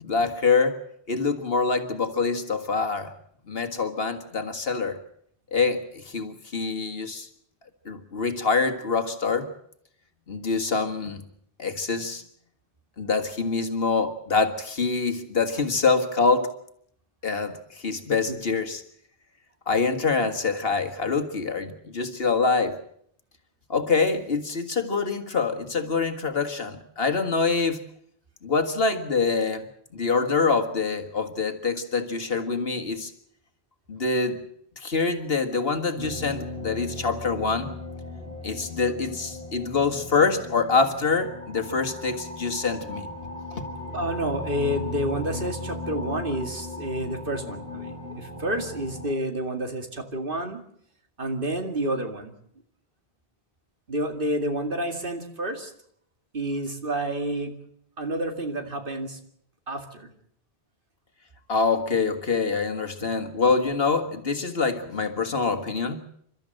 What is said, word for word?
Black hair, it looked more like the vocalist of a metal band than a seller. Eh, he he just retired rock star, do some excess that he mismo that he that himself called uh, his best years. I entered and said, "Hi, Haruki, are you still alive?" Okay, it's it's a good intro. It's a good introduction. I don't know if what's like the the order of the of the text that you shared with me is the here the the one that you sent that is chapter one. It's the it's it goes first or after the first text you sent me. Oh no, uh, the one that says chapter one is uh, the first one. I mean, first is the the one that says chapter one, and then the other one. The the the one that I sent first is like another thing that happens after. Ah, okay, okay, I understand. Well, you know, this is like my personal opinion.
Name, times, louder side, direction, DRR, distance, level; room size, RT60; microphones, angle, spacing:
voice 1, 0.0-0.8 1.1-3.1 3.5-5.0 5.5-7.3 7.9-9.5 10.3-11.2 11.6-12.2 13.0-16.5 17.2-18.8 19.7-22.8 23.7-27.8 28.4-29.7 29.9-33.1 33.9-34.4 34.8-37.7 38.4-43.1 43.6-43.7 61.5-66.0, left 4 dB, 65° left, 6 dB, 1.9 m, -25 dB
sound 1, 36.0-49.1, left 2 dB, 15° right, 5.1 m, -37 dB
voice 2, 43.9-50.6 51.2-52.3 53.9-55.7 56.3-57.5 58.0-59.2 59.7-60.1 63.0-63.1, right 1 dB, 55° right, 4 dB, 2.5 m, -29 dB
29.0 x 13.0 x 7.7 m, 0.68 s
omnidirectional pair, 1.1 m